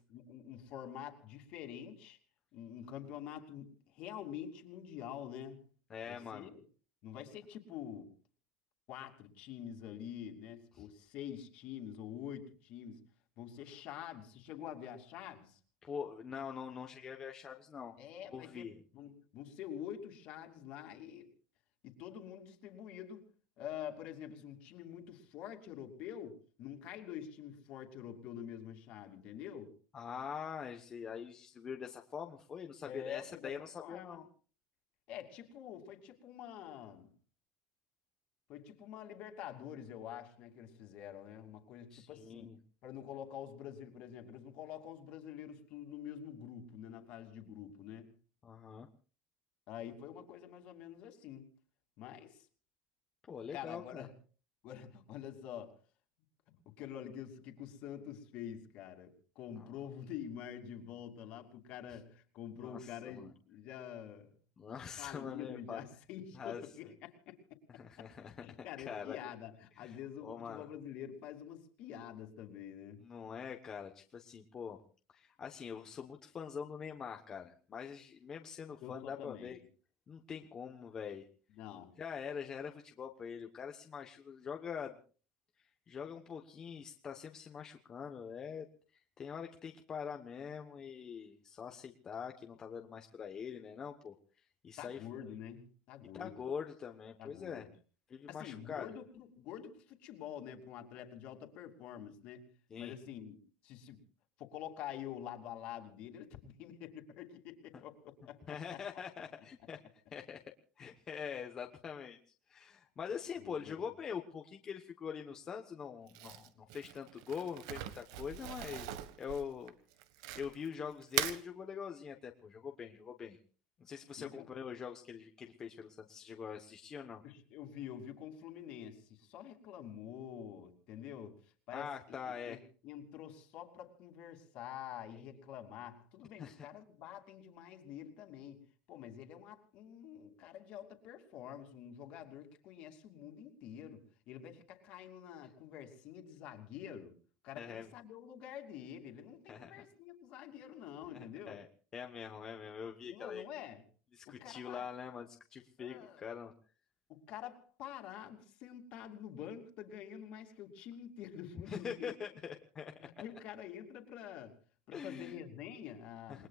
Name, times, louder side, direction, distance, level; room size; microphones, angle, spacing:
voice 1, 0.0-2.2 2.5-5.6 6.0-6.6 7.0-8.1 8.9-13.0 13.4-15.6 18.0-21.3 21.8-23.3 23.6-29.8 32.8-33.5 33.8-34.2 35.1-37.1 38.5-42.5 42.8-48.1 49.7-51.5 52.0-52.4 53.5-54.1 54.6-55.8 56.5-64.3 65.0-67.6 68.0-68.1 68.4-73.0 78.8-79.6 81.6-82.0 94.8-96.4 97.2-97.7 98.3-102.5 102.8-103.4 103.6-104.0 104.4-108.6 113.4-113.8 124.2-124.5 127.2-131.4 131.7-138.6 138.9-147.2 147.4-151.6 153.1-153.8 154.3-154.9 155.8-156.2 157.1-162.1 163.0-164.6 164.9-166.5, left 9 dB, 50° left, 2.8 m, -47 dB
voice 2, 5.9-6.5 15.8-18.0 18.3-18.8 29.9-34.3 41.9-42.6 48.4-48.9 53.3-54.1 59.6-59.7 61.9-62.0 62.6-63.3 64.6-65.8 66.3-66.6 67.7-69.2 69.7-70.0 70.2-70.7 73.0-74.8 75.1-79.6 80.1-81.3 82.0-85.0 85.9-88.7 89.2-94.1 94.6-95.3 96.1-97.7 98.1-98.9 102.7-102.9 107.7-107.8 108.5-109.8 110.1-110.4 110.8-112.2 112.5-119.7 120.3-123.4 123.8-127.2 131.7-132.6 135.1-135.2 136.4-136.7 147.6-147.9 149.5-149.8 151.1-151.7 151.9-153.4 154.1-156.5 161.7-162.9 164.9-165.4 166.3-166.5, left 7 dB, 25° left, 1.1 m, -44 dB
Crumpling crinkling, 116.1-120.7 121.0-121.4, right 12 dB, 85° right, 1.5 m, -40 dB
29.0 x 20.5 x 2.4 m
cardioid pair, 165°, 3 cm